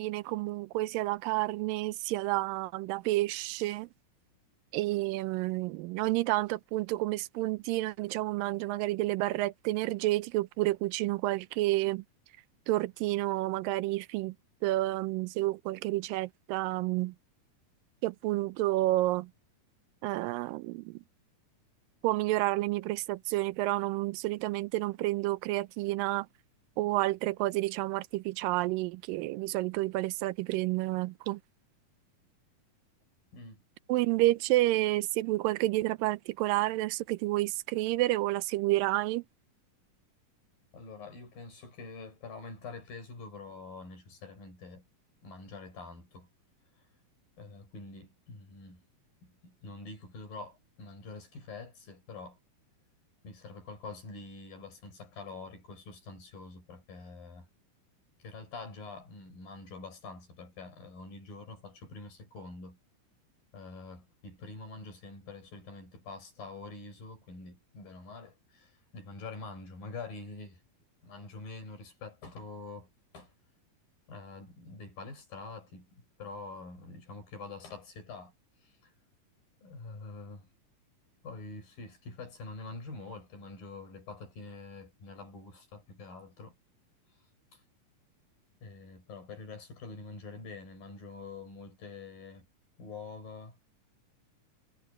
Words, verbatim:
comunque sia da carne sia da, da pesce. E mm, ogni tanto appunto come spuntino diciamo mangio magari delle barrette energetiche oppure cucino qualche tortino magari fit, mm, seguo qualche ricetta mm, che appunto ehm, può migliorare le mie prestazioni, però non- solitamente non prendo creatina o altre cose diciamo artificiali che di solito i palestrati prendono, ecco. Mm. Tu invece segui qualche dieta particolare adesso che ti vuoi iscrivere o la seguirai? Allora, io penso che per aumentare peso dovrò necessariamente mangiare tanto. Eh, quindi mm, non dico che dovrò mangiare schifezze, però mi serve qualcosa di abbastanza calorico e sostanzioso perché che in realtà già mm, mangio abbastanza perché eh, ogni giorno faccio primo e secondo. Eh, di primo mangio sempre solitamente pasta o riso, quindi bene o male di mangiare mangio. Magari mangio meno rispetto eh, dei palestrati, però diciamo che vado a sazietà. Eh, Poi sì, schifezze non ne mangio molte, mangio le patatine nella busta più che altro. Eh, però per il resto credo di mangiare bene, mangio molte uova,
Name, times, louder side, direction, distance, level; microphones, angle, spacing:
voice 1, 0.0-3.9 4.7-12.0 12.7-14.4 14.6-17.1 18.0-19.3 20.0-21.0 22.0-26.3 26.8-31.4 33.9-39.2, right 18 dB, 85° right, 2.3 m, -30 dB
voice 2, 40.7-44.8 45.2-46.3 47.4-48.8 49.2-52.4 53.2-57.5 58.2-62.8 63.5-70.6 71.0-72.9 73.1-73.3 74.1-78.3 78.6-78.9 79.6-80.5 81.2-86.5 87.5-87.6 88.6-92.5 92.8-93.6, left 3 dB, 80° left, 8.5 m, -46 dB
omnidirectional pair, 4.0 m